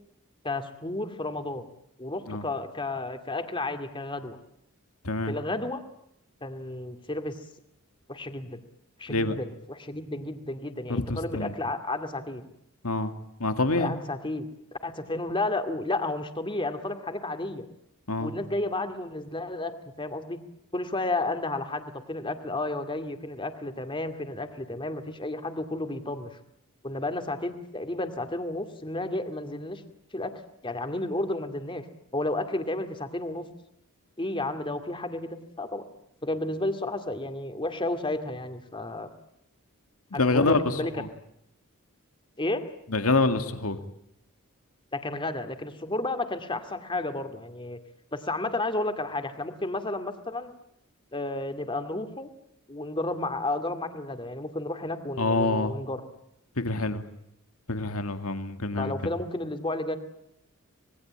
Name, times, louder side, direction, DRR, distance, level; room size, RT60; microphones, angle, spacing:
voice 1, 0.4-1.7 2.0-4.4 5.3-5.8 6.4-7.4 8.1-8.6 9.0-12.4 13.7-14.5 14.8-17.7 18.2-20.4 20.7-26.4 26.8-29.8 30.1-30.3 30.6-31.8 32.1-33.5 34.2-35.8 36.2-39.1 40.1-40.9 42.4-42.6 44.9-47.8 48.1-50.5 51.1-52.3 52.7-56.0 58.8-60.0, left 2 dB, 25° left, 8 dB, 2.2 m, -32 dB
voice 2, 5.0-5.3 9.1-9.4 10.9-11.5 12.8-13.1 13.4-13.9 18.1-18.3 40.1-41.1 42.9-43.8 55.2-55.7 56.6-57.0 57.7-58.9, left 2 dB, 75° left, 8 dB, 2.1 m, -26 dB
26.0 x 21.0 x 8.7 m, 0.80 s
head